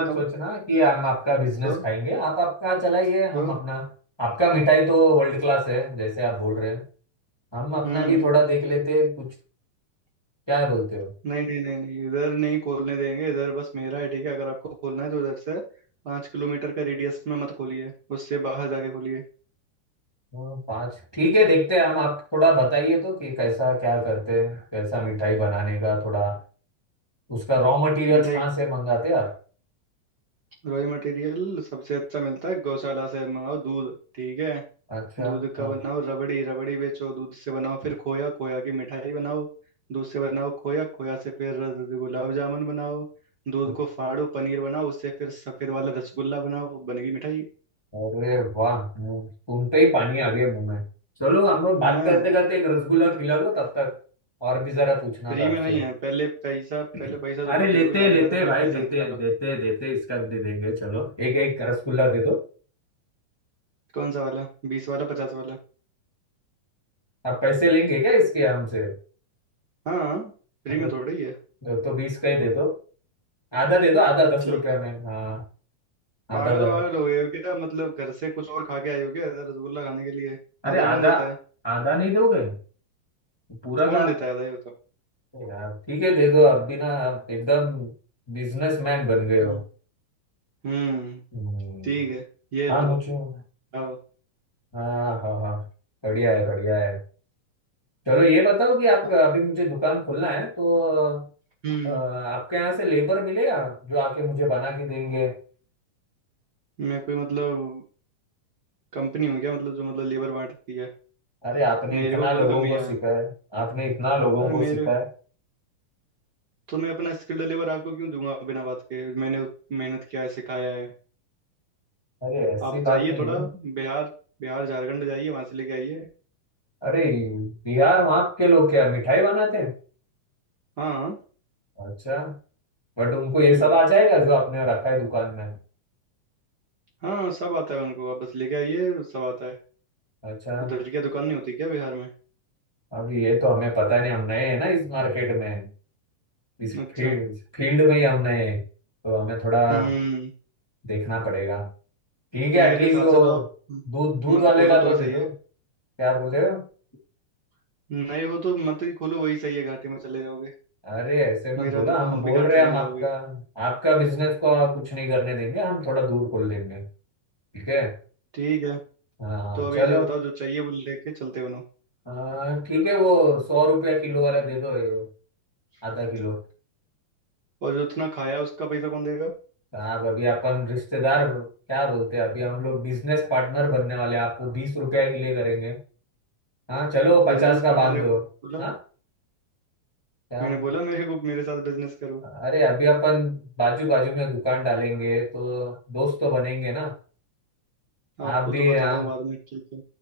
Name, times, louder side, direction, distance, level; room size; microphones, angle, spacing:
voice 1, 0.0-3.8 4.2-6.8 7.5-9.3 10.5-11.1 20.3-26.4 27.3-29.3 34.9-35.7 47.9-50.8 51.2-54.0 54.4-55.8 57.0-57.1 57.5-62.4 67.2-68.9 70.8-70.9 71.6-72.7 73.5-75.4 76.3-76.8 80.6-81.3 81.6-82.5 83.6-84.1 85.3-87.9 88.3-89.6 91.3-91.9 92.7-93.3 94.7-95.6 96.0-97.0 98.1-101.3 101.8-105.4 111.4-115.1 122.2-123.4 126.8-129.7 131.8-132.3 133.0-135.5 140.2-140.7 142.9-145.6 146.6-148.6 149.0-149.9 150.9-151.7 152.3-153.4 153.9-155.3 156.0-156.6 160.8-166.8 167.5-167.9 169.2-170.1 172.0-175.0 175.8-176.4 179.7-185.8 186.7-188.2 188.6-188.8 190.3-190.6 192.2-196.9 198.2-199.1, equal, 10° left, 1.2 m, -22 dB
voice 2, 7.8-8.3 11.2-14.5 14.8-15.6 16.0-19.2 28.1-28.4 30.6-34.6 35.2-39.5 39.9-43.0 43.5-47.5 51.8-52.2 55.3-59.2 63.9-65.6 69.8-70.3 70.6-71.4 74.4-74.6 76.3-80.4 80.6-81.3 83.9-84.6 89.4-89.6 90.6-91.2 91.8-92.2 92.5-92.9 93.7-94.0 101.6-102.0 106.8-107.8 108.9-110.9 111.9-112.9 114.4-114.9 116.7-120.9 122.6-124.1 124.4-126.1 130.8-131.2 133.4-133.8 137.0-139.6 140.6-142.1 146.7-147.2 149.7-150.3 152.5-153.4 153.7-153.8 154.2-155.2 157.9-160.5 161.6-163.1 168.3-168.8 169.5-171.6 177.6-179.3 187.3-188.1 188.4-188.7 190.4-192.2 198.2-199.8, right 4 dB, 50° right, 1.3 m, -28 dB
9.6 x 5.3 x 3.0 m
omnidirectional pair, 3.6 m